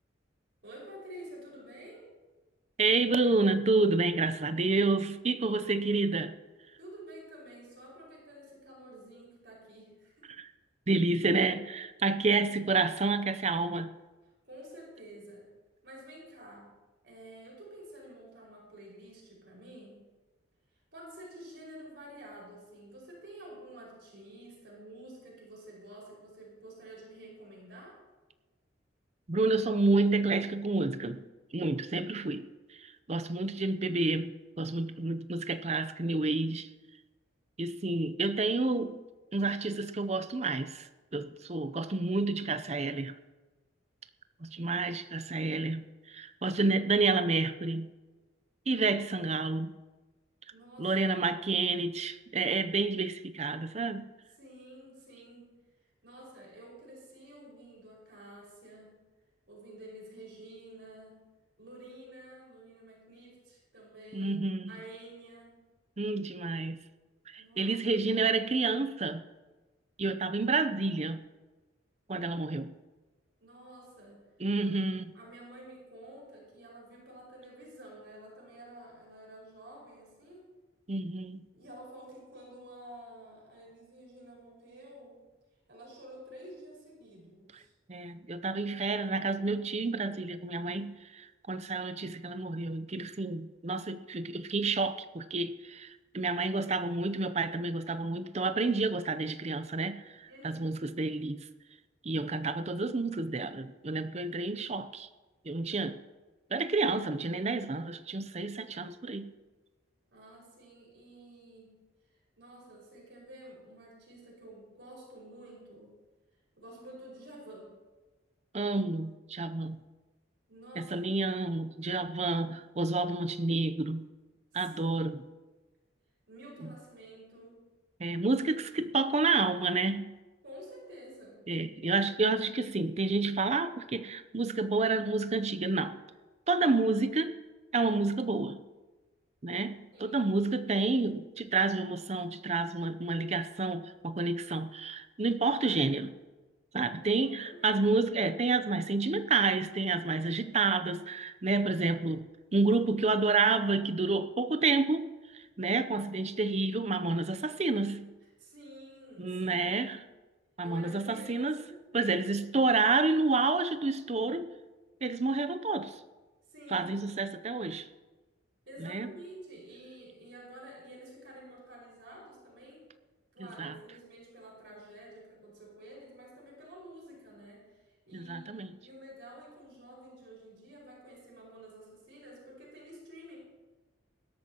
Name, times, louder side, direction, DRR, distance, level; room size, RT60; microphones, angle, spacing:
voice 1, 0.6-2.1 6.8-10.3 14.4-15.5 15.8-16.7 17.0-20.0 20.9-28.0 41.6-41.7 50.5-51.1 54.4-55.5 56.0-58.9 59.5-61.2 61.6-65.6 67.4-67.9 73.4-74.2 75.1-80.4 81.5-85.2 85.7-87.7 100.3-100.7 110.1-111.7 112.4-115.9 116.6-117.7 120.5-121.1 124.5-125.2 126.3-127.6 130.4-131.4 139.9-140.5 147.0-147.8 158.4-160.0 160.6-161.8 166.5-167.0 168.7-172.8 173.3-183.4, right 1 dB, 65° right, -3 dB, 5.4 m, -50 dB
voice 2, 2.8-6.3 10.4-10.5 10.9-13.9 29.3-31.3 31.5-36.7 37.6-39.0 39.3-43.1 44.4-45.8 46.1-47.9 48.7-49.7 50.8-54.1 64.1-64.7 66.0-66.8 67.3-69.2 70.0-71.2 72.1-72.7 74.4-75.2 80.9-81.5 87.9-101.5 102.0-105.1 105.4-106.0 106.5-109.3 118.5-119.8 120.8-124.0 124.5-125.2 128.0-130.1 131.5-136.0 136.5-137.4 137.7-138.6 139.4-146.1 146.7-158.1 159.2-160.0 160.6-161.6 161.9-164.5 165.0-166.0 166.7-167.9 168.8-169.1 173.4-173.8 178.1-178.7, right 3 dB, 35° right, 11 dB, 0.6 m, -29 dB
20.0 x 13.0 x 2.9 m, 1.2 s
head